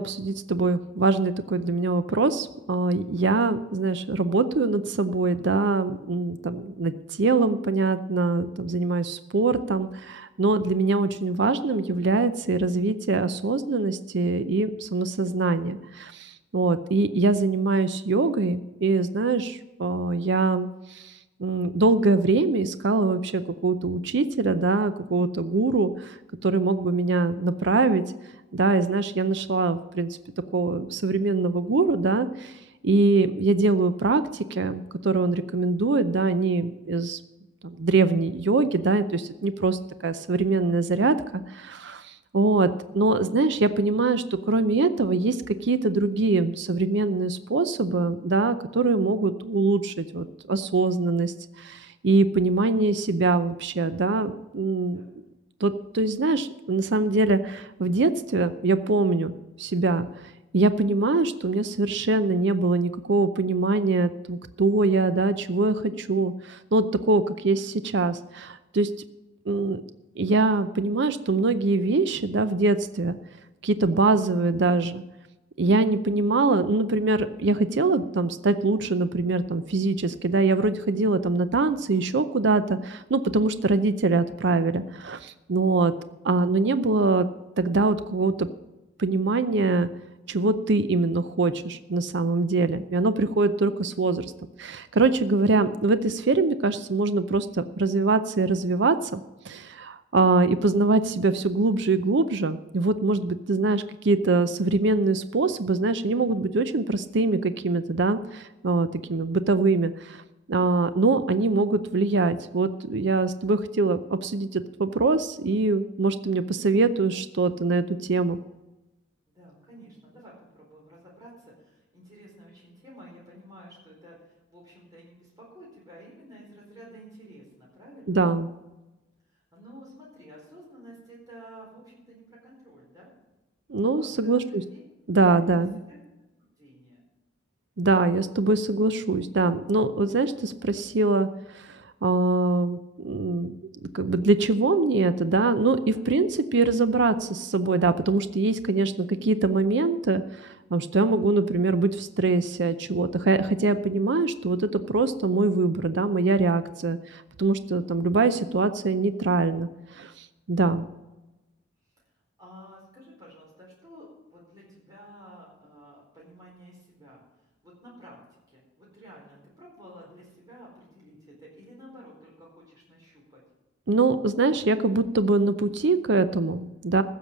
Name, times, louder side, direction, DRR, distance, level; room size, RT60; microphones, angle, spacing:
voice 1, 0.0-6.9 7.2-21.0 21.4-26.1 26.4-28.0 28.5-30.2 30.5-32.5 32.8-37.2 37.6-55.0 55.6-68.9 69.5-69.8 70.2-73.2 73.6-75.0 75.6-85.9 86.2-87.3 87.6-88.5 89.0-89.9 90.3-94.3 94.6-110.2 110.5-118.4 128.1-128.5 133.7-134.6 135.1-135.8 137.8-141.3 141.5-142.8 143.0-143.5 143.8-159.7 160.0-160.1 160.5-160.8 173.9-177.0, right 3 dB, 65° right, 12 dB, 0.6 m, -23 dB
voice 2, 119.3-128.2 129.3-133.1 134.0-134.8 135.2-136.0 136.6-137.0 145.9-146.0 156.7-156.9 162.4-167.2 167.6-168.2 168.5-173.4, equal, 20° right, -4 dB, 4.5 m, -50 dB
15.5 x 6.6 x 7.3 m, 1.0 s
head